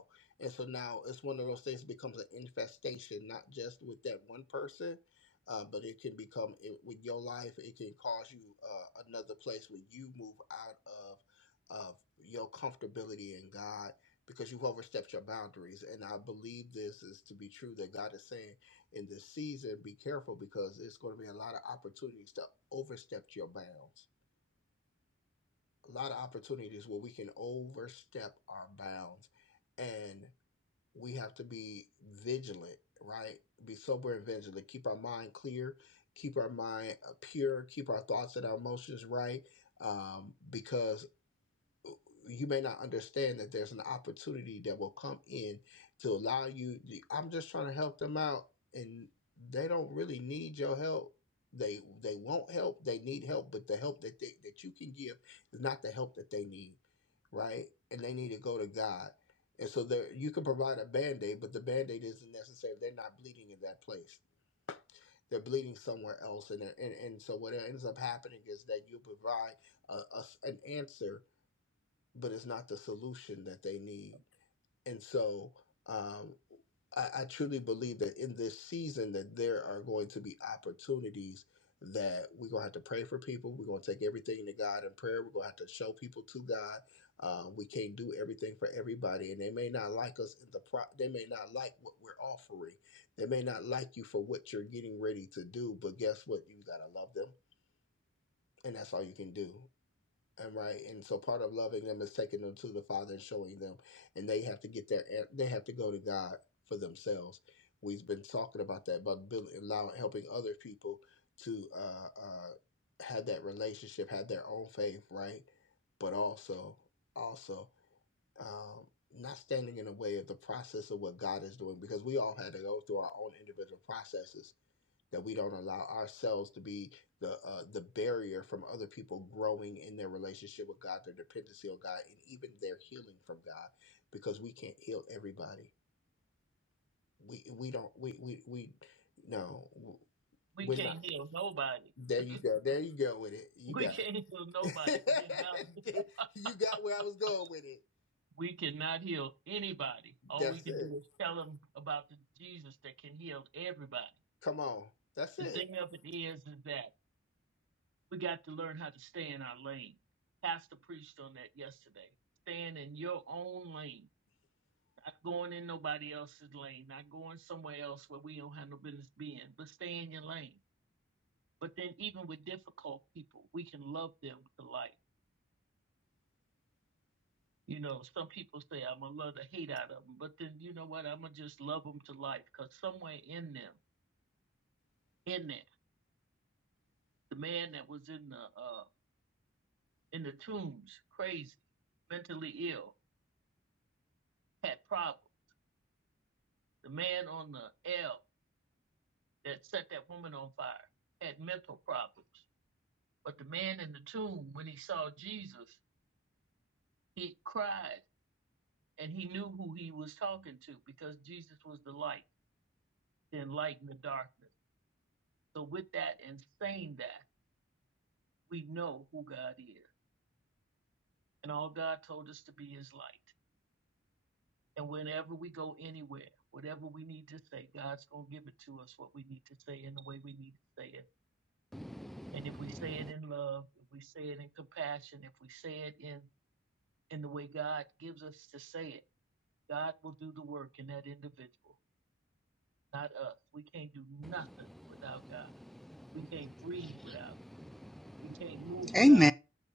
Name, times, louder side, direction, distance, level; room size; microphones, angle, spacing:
voice 1, 0.0-5.0 5.5-11.2 11.7-13.9 14.4-24.0 25.8-29.2 29.8-30.3 30.9-39.4 39.8-41.1 41.8-48.5 48.7-49.1 49.4-51.1 51.5-56.8 57.3-59.1 59.6-64.2 64.7-69.5 69.9-71.2 72.1-74.2 74.9-75.5 75.9-76.4 76.9-81.4 81.8-97.3 98.6-99.7 100.4-106.4 106.7-107.4 107.8-111.0 111.4-112.6 113.0-115.4 116.0-116.7 117.2-117.7 118.4-118.8 119.1-124.5 125.1-135.7 137.2-138.9 139.2-140.0 140.6-140.9 142.0-144.0 144.6-146.0 146.4-147.8 150.4-150.9 154.4-154.9 155.2-155.6, left 4 dB, 80° left, 0.7 m, -39 dB
voice 2, 140.5-141.9 142.3-142.4 143.7-144.9 145.2-145.6 145.9-146.5 148.3-154.1 155.4-156.9 158.1-160.0 160.4-162.1 162.5-164.1 165.0-170.6 171.6-174.9 177.7-183.8 185.3-185.6 187.3-188.9 190.1-191.5 192.1-192.9 194.6-195.2 196.8-198.2 199.4-200.9 201.2-202.1 203.2-205.8 207.2-208.0 209.0-212.2 213.3-214.3 215.5-217.2 218.5-219.8 221.4-223.2 224.8-229.4 229.7-231.1 232.3-236.3 237.1-239.0 239.7-241.7 242.9-245.5 246.1-247.4 248.2-249.3, right 6 dB, 85° right, 0.5 m, -42 dB
voice 3, 231.7-232.9 245.7-246.0 247.6-248.4 248.9-249.3, equal, ahead, 0.3 m, -29 dB
7.1 x 4.1 x 5.2 m
head